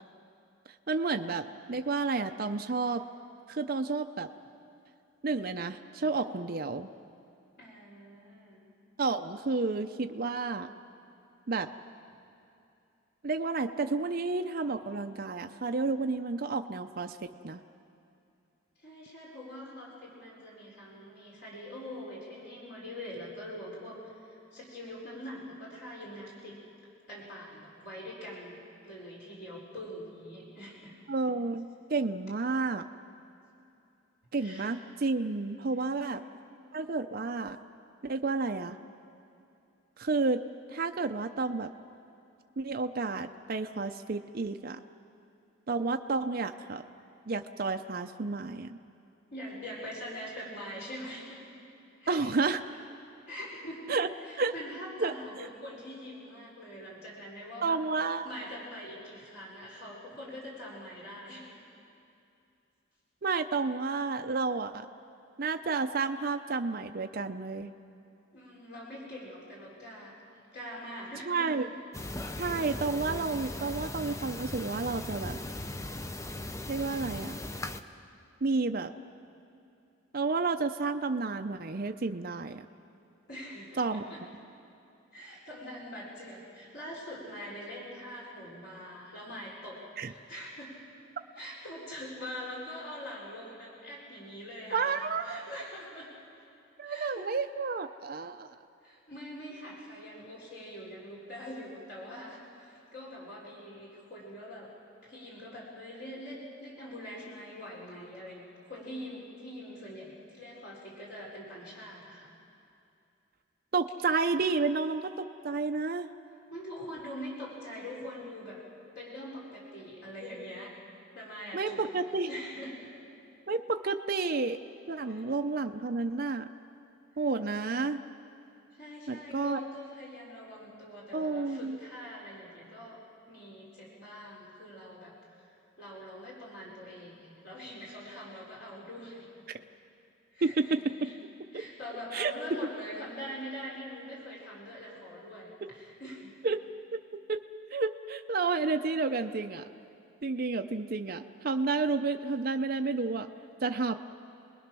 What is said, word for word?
มันเหมือนแบบเรียกว่าอะไรอะตองชอบคือตองชอบแบบหนึ่งเลยนะชอบออกคนเดียวอ่าสองคือคิดว่าแบบเรียกว่าอะไรแต่ทุกวันนี้ที่ทำออกกำลังกายอะคาร์ดิโอทุกวันนี้มันก็ออกแนว CrossFit นะใช่ใช่เพราะว่า CrossFit มันจะมีทั้งมีคาร์ดิโอเวทเทรนนิ่งบอดี้เวทแล้วก็รวมพวกสกิลยกน้ำหนักแล้วก็ท่ายิมนาสติกต่างๆแบบไว้ด้วยกันเลยทีเดียวปึ้งอย่างนี้ เออเก่งมากเก่งมากจริงเพราะว่าแบบถ้าเกิดว่าเรียกว่าอะไรอะ คือถ้าเกิดว่าตองแบบมีโอกาสไปคอร์สฟิตอีกอะตองว่าตองอยากแบบอยากจอยคลาสคุณหมายอะ อยากอยากไปสแนชแบบไม้ใช่ไหม ตองว่า เป็นภาพจำของทุกคนที่ยิ้มมากเลยหลังจากนั้นไม่ว่าแบบตองว่าไม้จะไปอีกกี่ครั้งอะเขาทุกคนก็จะจำไม้ได้ ไม่ตองว่าเราอะน่าจะสร้างภาพจำใหม่ด้วยกันเลยอืมเราไม่เก่งหรอกแต่เรากล้ากล้ามาก ใช่ใช่ตรงว่าเราตรงว่าตรงมีความรู้สึกว่าเราจะแบบเรียกว่าอะไรอะมีแบบเราว่าเราจะสร้างตำนานใหม่ให้จิมได้อะจอง ตำนานบาดเจ็บล่าสุดไม้ได้เล่นท่าโหนบาร์แล้วไม้ตกตกจากบาร์แล้วก็เอาหลังลงแบบแอบอย่างนี้เลยค่ะ หนังไม่หักอ่ะ ไม่ไม่หักค่ะยังโอเคอยู่ยังลุกได้อยู่แต่ว่าก็แบบว่ามีคนก็แบบที่ยิมก็แบบเอ้ยเรียกเรียกเรียกแอมบูเลนซ์ไหมไหวไหมอะไรอย่างงี้คนที่ยิมที่ยิมส่วนใหญ่ที่เล่นคอร์สฟิตก็จะเป็นต่างชาติอะค่ะตกใจดิเป็นน้องๆก็ตกใจนะมันทุกคนดูไม่ตกใจทุกคนดูแบบเป็นเรื่องปกติอะไรอย่างเงี้ยแต่มาอะไม่กรีด ปกติ ไม่ปกติหลังลงหลังเท่านั้นน่ะโหดนะใช่ใช่แล้วก็ก็ก็พยายามระวังตัวแต่เอเวลาฝึกอท่าอะไรอย่างเงี้ยก็มีเจ็บบ้างคือเราแบบเราเราไม่ประมาณตัวเองไงเราเห็นเขาทำเราก็เอาด้วย เราแบบเอาด้วยหมดเลยทำได้ไม่ได้ไม่รู้ไม่เคยทำด้วยแต่ขอด้วยเราเอเนอร์จีเดียวกันจริงอ่ะจริงๆกับจริงๆอ่ะทำได้ไม่รู้ไม่ทำได้ไม่ได้ไม่รู้อ่ะจะทำ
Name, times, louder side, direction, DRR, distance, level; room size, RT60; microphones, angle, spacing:
voice 1, 0.9-3.0 3.5-4.3 5.2-6.9 9.0-10.7 11.5-11.7 13.2-17.6 31.1-32.9 34.3-36.2 36.7-37.6 38.0-38.8 40.0-40.4 40.7-41.7 42.6-44.8 45.7-46.8 47.3-48.8 52.1-52.6 53.9-54.1 54.4-54.5 55.0-55.5 57.6-58.3 63.2-64.9 65.4-67.7 71.3-71.7 72.4-75.4 76.7-77.4 78.4-78.9 80.1-82.7 83.8-84.0 90.0-90.1 94.7-95.4 96.8-98.5 113.7-116.1 121.5-122.3 123.5-124.6 124.9-126.5 127.2-128.0 129.1-129.6 131.1-131.8 140.4-141.1 141.5-141.6 142.1-142.3 146.4-146.6 146.9-147.0 147.3-147.4 147.7-149.6 150.2-153.3 153.6-153.9, right 4 dB, 45° right, 6 dB, 0.6 m, -31 dB
voice 2, 7.6-8.7 18.8-26.6 27.1-30.9 34.4-34.7 36.0-36.1 49.3-51.4 52.0-52.8 53.3-57.8 58.2-61.6 68.3-70.2 70.5-71.7 83.3-84.2 85.1-90.7 91.4-94.9 95.2-96.1 96.8-97.3 98.8-104.7 105.0-112.3 116.5-118.6 118.9-120.8 121.1-121.8 122.3-123.0 127.1-127.2 128.7-139.3 140.3-141.2 141.5-146.3, equal, 55° left, -4 dB, 4.3 m, -44 dB
sound 1, 71.9-77.8, left 1 dB, 15° left, 0.6 m, -38 dB
29.5 x 21.0 x 6.1 m, 2.6 s
head